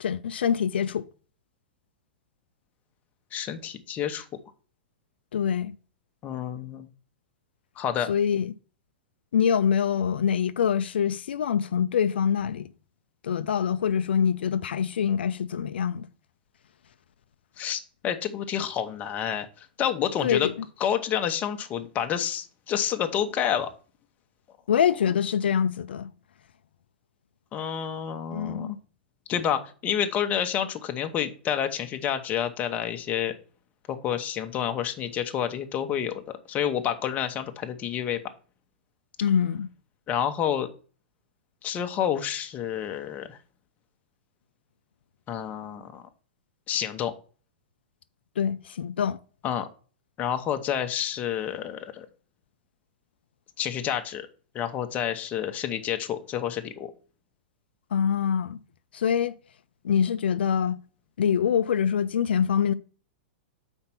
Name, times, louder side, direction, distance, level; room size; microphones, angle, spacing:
voice 1, 0.0-1.1 5.3-5.7 8.1-8.5 9.3-12.7 13.2-16.0 20.2-20.5 24.7-26.1 28.3-28.8 39.2-39.7 48.4-49.2 57.9-58.6 58.9-59.4 59.8-60.8 61.2-62.7, left 8 dB, 85° left, 0.4 m, -25 dB
voice 2, 3.3-4.3 6.2-6.9 7.8-8.1 17.6-20.5 20.8-23.7 27.5-28.8 29.3-33.3 33.9-38.2 40.1-40.7 41.6-43.4 45.3-46.0 46.7-47.1 49.4-49.7 50.2-52.1 53.6-54.3 54.5-56.9, left 9 dB, 30° left, 0.9 m, -29 dB
5.7 x 4.4 x 5.7 m
hypercardioid pair, 125°, 6 cm